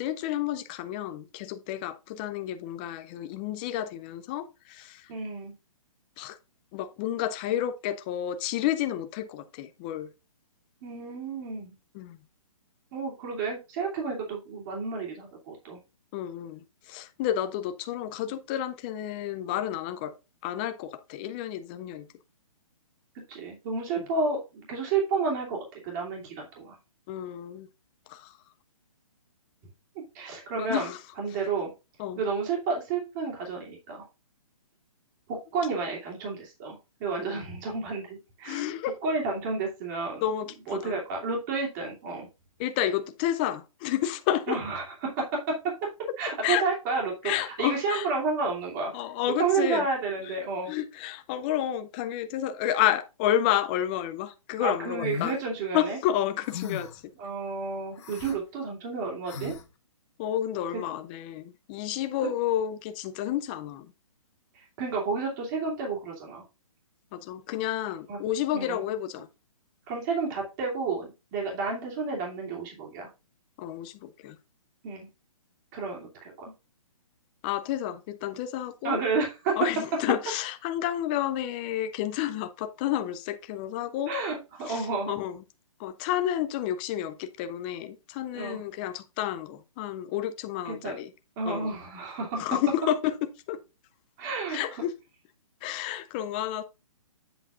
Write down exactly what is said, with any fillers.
일주일에 한 번씩 가면 계속 내가 아프다는 게 뭔가 계속 인지가 되면서 음. 막, 막 뭔가 자유롭게 더 지르지는 못할 것 같아, 뭘. 음. 음. 어, 그러게. 생각해보니까 또 맞는 말이기도 하다, 그것도. 응, 응. 근데 나도 너처럼 가족들한테는 말은 안 한 걸, 안 할 것 같아. 일 년이든 삼 년이든. 그치. 너무 슬퍼, 계속 슬퍼만 할 것 같아, 그 남은 기간 동안. 음. 그러면 반대로 어. 그 너무 슬퍼, 슬픈 가정이니까 복권이 만약에 당첨됐어. 이거 완전 정반대. 복권이 당첨됐으면 너무 기쁘다. 어떻게 할 거야? 로또 일 등. 어. 일단 이것도 퇴사. 퇴사. 아, 퇴사할 거야, 로또. 어. 이거 시험부랑 상관없는 거야. 어, 어 그치. 살아야 되는데. 어. 아, 그럼 당연히 퇴사. 아, 얼마, 얼마, 얼마. 그걸 아, 안 물어봤다. 그게 좀 중요하네. 어, 그거 중요하지. 어, 요즘 로또 당첨료가 얼마지? 어, 근데 얼마 안 해. 이십억이 진짜 흔치 않아. 그러니까 거기서 또 세금 떼고 그러잖아. 맞아. 그냥 아, 오십억이라고 응. 해보자. 그럼 세금 다 떼고 내가 나한테 손에 남는 게 오십억이야. 어, 오십억이야. 응. 그러면 어떻게 할 거야? 아, 퇴사. 일단 퇴사하고. 아, 그래? 어, 일단 한강변에 괜찮은 아파트 하나 물색해서 사고. 어. 어. 어, 차는 좀 욕심이 없기 때문에 차는 어. 그냥 적당한 거. 한 오, 육천만 원짜리. 어. 어. 그런 거 하나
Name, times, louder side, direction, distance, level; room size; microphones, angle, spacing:
voice 1, 0.0-5.0 6.2-6.4 6.7-10.1 11.9-12.2 16.1-20.1 20.4-22.1 27.1-27.7 28.1-28.3 30.6-31.0 32.0-32.2 37.2-37.4 38.4-39.0 40.2-41.0 42.6-44.6 46.4-46.6 47.2-48.1 48.9-49.9 50.7-55.4 55.7-56.9 60.2-63.9 67.1-69.3 73.6-74.3 77.4-79.0 79.6-84.1 84.7-84.8 85.1-85.4 85.8-91.1 91.5-91.7 92.4-93.1 93.5-93.6 94.5-94.9 95.6-96.6, left 11 dB, 15° left, 0.3 m, -30 dB
voice 2, 5.1-5.5 10.8-11.7 12.9-15.8 23.3-26.7 29.9-31.7 32.2-34.1 35.3-38.7 39.0-40.2 40.7-42.3 44.5-45.3 46.2-48.9 49.4-50.7 54.6-56.0 57.2-59.5 62.2-62.3 64.5-66.4 68.1-68.2 68.5-68.8 69.9-73.1 74.8-75.1 75.7-76.5 78.8-79.6 84.1-85.1 88.3-88.6 90.6-91.0 91.4-92.4 94.2-94.6, right 4 dB, 30° right, 2.7 m, -31 dB
sound 1, 55.0-55.4 56.4-57.0 58.0-58.4 59.3-59.6, left 6 dB, 55° left, 1.5 m, -36 dB
7.9 x 7.4 x 2.4 m
hypercardioid pair, 150°, 18 cm